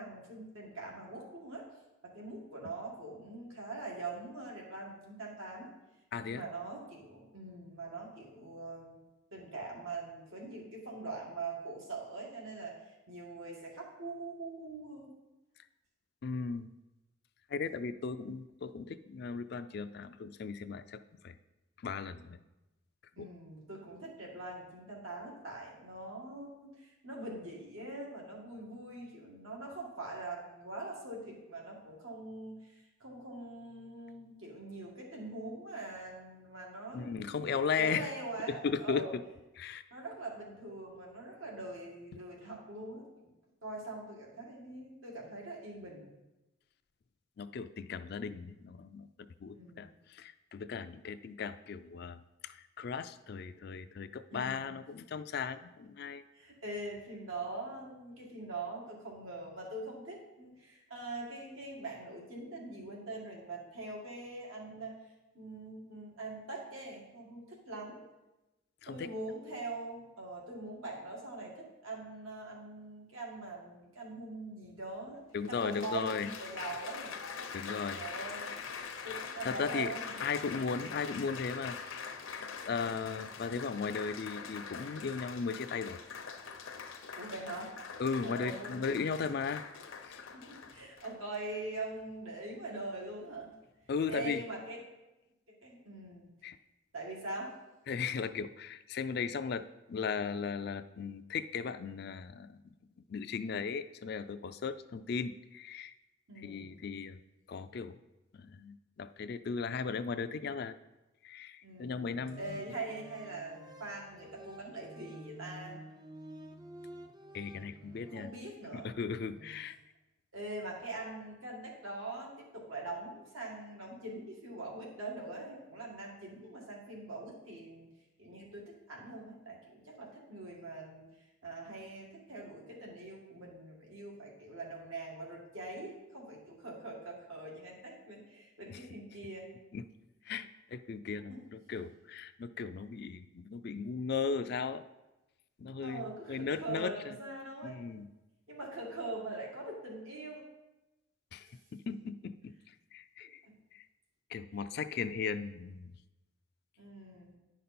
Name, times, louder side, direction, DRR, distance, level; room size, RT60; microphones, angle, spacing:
voice 1, 0.0-1.6 2.0-5.7 6.2-9.0 9.3-12.7 13.1-15.1 23.2-39.1 39.9-43.3 43.6-46.1 49.6-49.9 54.3-54.8 56.3-64.9 65.3-68.0 68.9-75.2 75.5-77.2 77.9-78.5 79.0-80.2 82.8-83.3 87.2-87.7 88.2-88.9 90.3-93.5 94.1-94.8 95.6-96.3 96.9-97.5 106.3-106.7 111.6-115.8 118.0-118.9 119.2-119.5 120.3-127.9 128.2-131.1 131.4-139.5 141.1-141.4 145.8-147.7 148.5-150.4 151.5-151.6 153.2-153.5 154.9-155.1 156.8-157.4, right 2 dB, 85° right, -2 dB, 2.2 m, -43 dB
voice 2, 6.1-6.5 16.2-16.7 17.5-21.3 21.8-22.4 23.2-23.3 36.9-38.1 38.5-39.2 39.6-39.8 47.4-49.1 49.4-56.2 68.8-69.1 75.3-76.3 77.5-78.0 79.4-79.9 80.2-82.0 82.6-86.0 88.0-89.6 90.0-90.2 93.9-94.4 96.4-96.6 97.9-102.7 103.1-105.9 106.4-107.2 107.5-108.0 108.3-110.7 111.2-112.6 117.3-118.3 118.7-119.8 138.7-138.8 139.7-139.9 140.2-144.8 145.6-146.0 146.3-147.2 147.6-148.1 151.3-153.4 153.7-153.9 154.3-155.9, left 5 dB, 50° left, 12 dB, 0.3 m, -37 dB
Applause, 74.7-74.8 75.4-91.4 92.1-92.4, left 5 dB, 80° left, 0.8 m, -44 dB
sound 1, 111.9-118.2, right 1 dB, 20° right, 0.4 m, -51 dB
10.5 x 5.3 x 4.3 m, 1.0 s
head